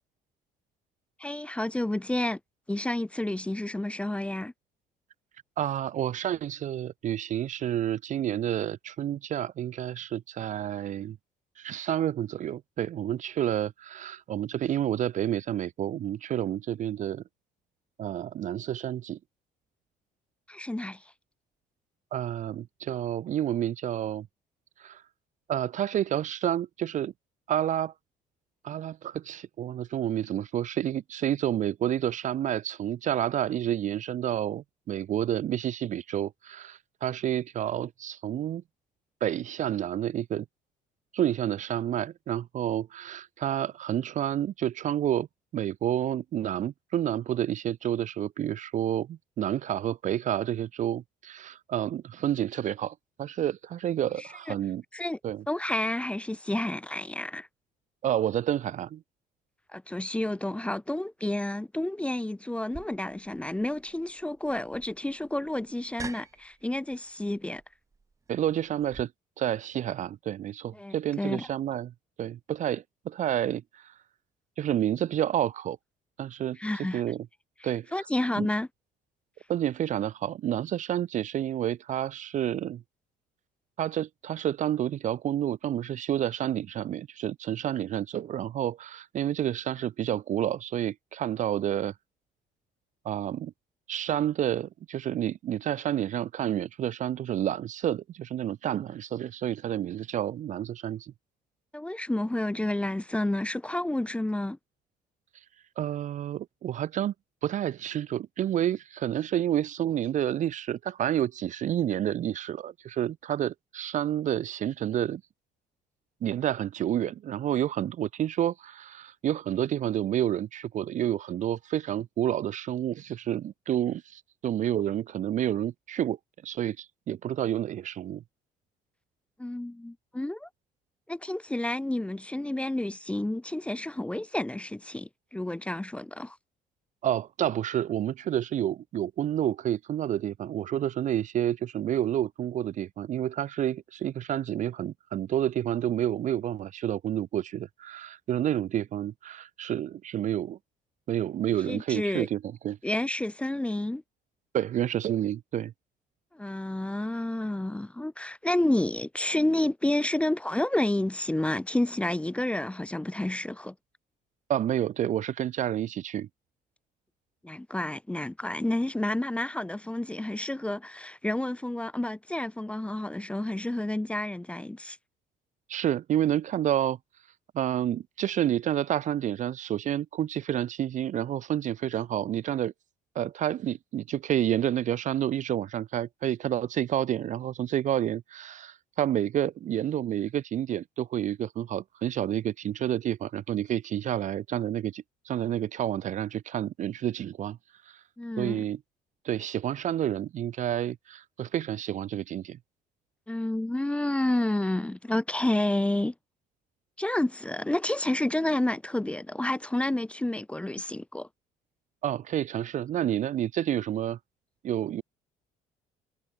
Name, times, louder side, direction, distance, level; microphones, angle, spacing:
voice 1, 1.2-2.4 2.7-4.5 20.5-21.0 54.2-54.6 54.9-55.2 55.5-57.5 59.7-67.6 70.7-71.5 76.6-77.0 77.9-78.7 101.7-104.6 129.4-130.5 131.1-136.4 151.7-152.3 152.8-154.0 156.3-163.7 167.4-175.0 198.2-198.6 203.3-206.1 207.0-211.3, left 1 dB, 5° left, 0.6 m, -30 dB
voice 2, 5.6-11.2 11.6-17.2 18.0-19.2 22.1-24.3 24.8-25.0 25.5-27.1 27.5-27.9 28.6-38.6 39.2-40.4 41.1-45.3 45.5-54.8 55.2-55.4 58.0-59.0 68.3-69.1 69.4-71.9 72.2-73.9 74.6-75.8 76.2-76.6 76.9-77.3 77.6-77.9 78.4-78.5 79.5-82.8 83.8-91.9 93.0-93.5 93.9-101.1 105.8-107.1 107.4-115.2 116.2-126.2 126.4-128.2 137.0-150.6 151.1-152.8 154.5-155.7 164.5-166.3 175.7-177.0 177.5-182.7 183.2-197.6 198.4-198.8 199.2-202.6 212.0-214.2 214.6-215.0, right 11 dB, 50° right, 0.5 m, -29 dB
sound 1, 62.7-69.0, right 4 dB, 20° right, 0.9 m, -47 dB
cardioid pair, 110°, 17 cm